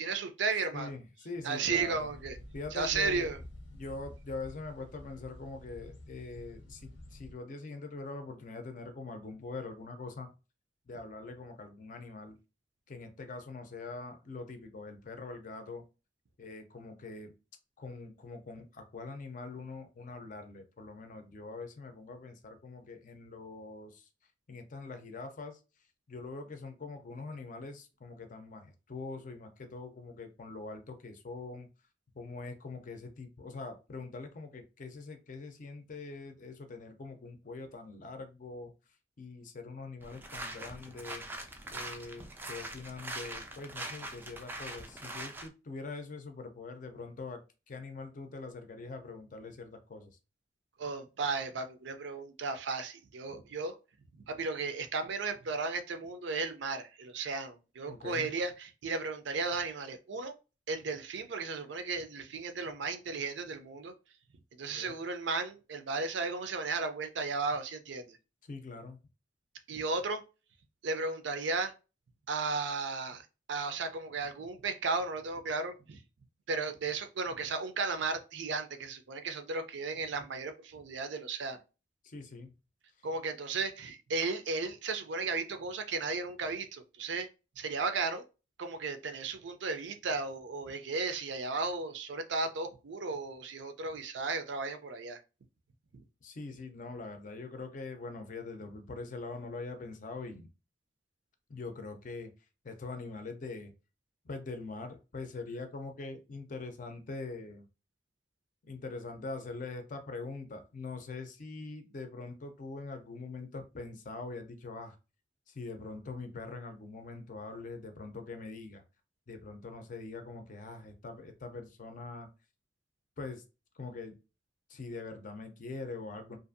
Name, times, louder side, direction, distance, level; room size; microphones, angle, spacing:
voice 1, 0.0-0.9 1.4-2.4 2.7-3.4 50.8-53.7 54.3-60.3 60.7-63.9 64.6-68.2 69.7-70.2 70.8-71.7 72.3-73.2 73.5-76.0 76.5-81.6 83.0-87.3 87.6-88.2 88.6-95.2 95.9-96.0, right 4 dB, 75° right, 0.5 m, -35 dB
voice 2, 0.7-2.2 2.5-3.3 3.7-10.3 10.9-12.4 12.9-15.8 16.4-17.3 17.8-24.1 24.5-25.6 26.1-31.7 32.1-38.7 39.2-41.3 41.7-47.4 47.7-50.1 57.9-58.3 64.7-65.0 68.4-69.0 82.0-82.5 96.2-100.5 101.5-102.3 102.6-103.7 104.2-107.7 108.7-115.0 115.5-118.8 119.3-122.3 123.2-123.4 123.8-124.2 124.7-126.4, left 3 dB, 45° left, 0.5 m, -43 dB
sound 1, 1.7-7.3, left 1 dB, 90° left, 0.8 m, -49 dB
sound 2, 40.0-45.5, right 1 dB, 10° right, 0.3 m, -42 dB
2.6 x 2.5 x 2.5 m
head